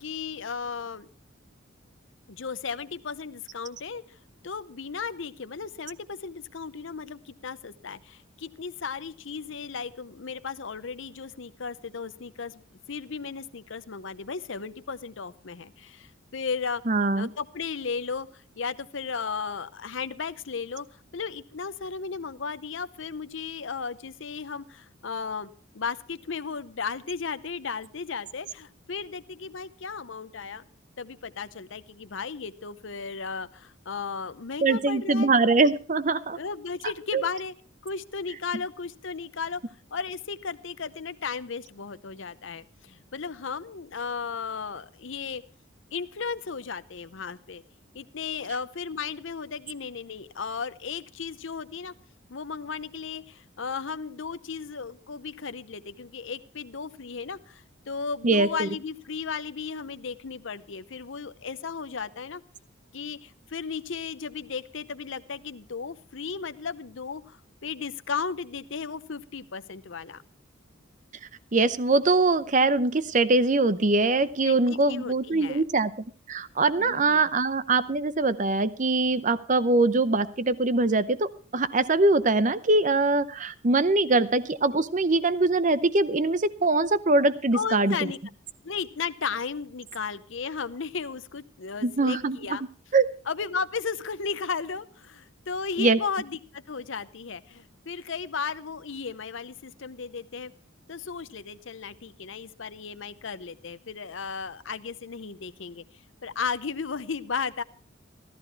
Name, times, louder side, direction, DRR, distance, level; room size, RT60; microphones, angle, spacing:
voice 1, 0.0-1.1 2.3-4.0 4.4-12.6 12.9-16.8 17.2-20.9 21.1-25.5 25.7-30.6 31.0-35.3 36.4-37.5 37.8-45.4 45.9-47.6 47.9-51.9 52.3-62.4 62.9-70.2 74.4-75.6 76.8-77.2 87.5-88.2 88.6-92.6 93.3-100.5 100.9-105.8 106.2-107.6, left 5 dB, 70° left, 14 dB, 0.7 m, -35 dB
voice 2, 16.9-17.3 34.6-36.4 37.1-37.2 58.2-58.7 71.5-88.0 91.8-92.4 92.9-93.1 95.8-96.0, right 3 dB, 40° right, 15 dB, 0.7 m, -23 dB
14.0 x 13.5 x 4.6 m, 0.41 s
head